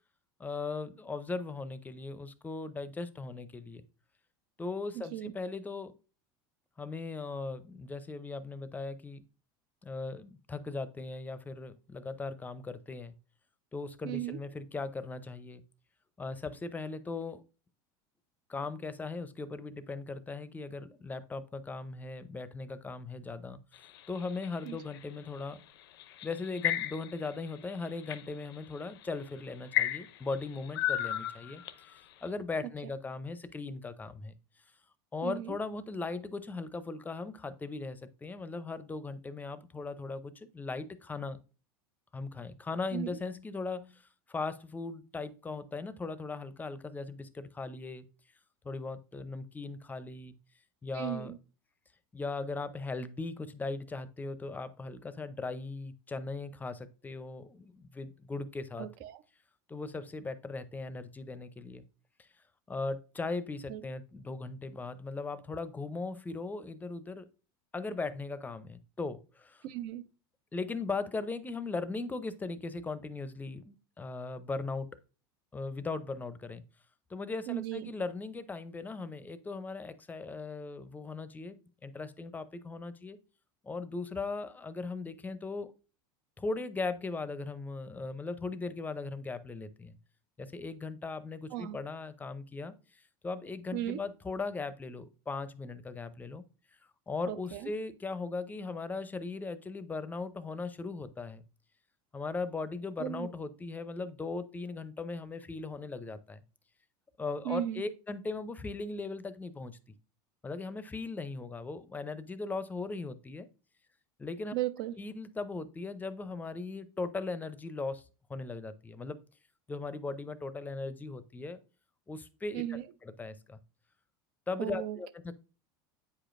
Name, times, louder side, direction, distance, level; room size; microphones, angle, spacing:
voice 1, 0.4-3.8 4.6-5.9 6.8-9.2 9.8-13.1 13.7-15.6 16.2-17.4 18.5-23.6 24.1-25.6 26.2-34.3 35.1-41.4 42.1-44.0 44.3-48.1 48.6-50.3 50.8-51.3 52.1-58.9 59.7-61.8 62.7-67.3 67.7-69.6 70.5-74.9 75.5-76.6 77.1-83.2 83.6-85.7 86.4-90.0 90.4-92.7 93.2-96.4 97.1-101.4 102.1-106.4 107.2-109.8 110.4-113.5 114.2-114.5 115.0-118.0 118.3-119.2 119.7-121.6 122.1-122.6 123.0-123.6 124.5-125.3, left 3 dB, 15° left, 0.6 m, -38 dB
voice 2, 4.9-5.3 14.0-14.4 24.6-24.8 35.2-35.6 42.9-43.2 50.9-51.4 58.8-59.2 63.7-63.8 69.6-70.1 77.5-77.9 91.5-91.8 93.7-94.0 97.3-97.7 103.0-103.3 107.4-107.8 114.5-115.0 122.5-122.9 124.6-125.0, right 13 dB, 70° right, 0.7 m, -36 dB
sound 1, 23.8-25.0 26.0-27.3 27.7-28.2 28.9-29.0 29.7-31.9, left 12 dB, 85° left, 0.6 m, -32 dB
8.4 x 5.0 x 2.5 m
supercardioid pair, 110°, 12 cm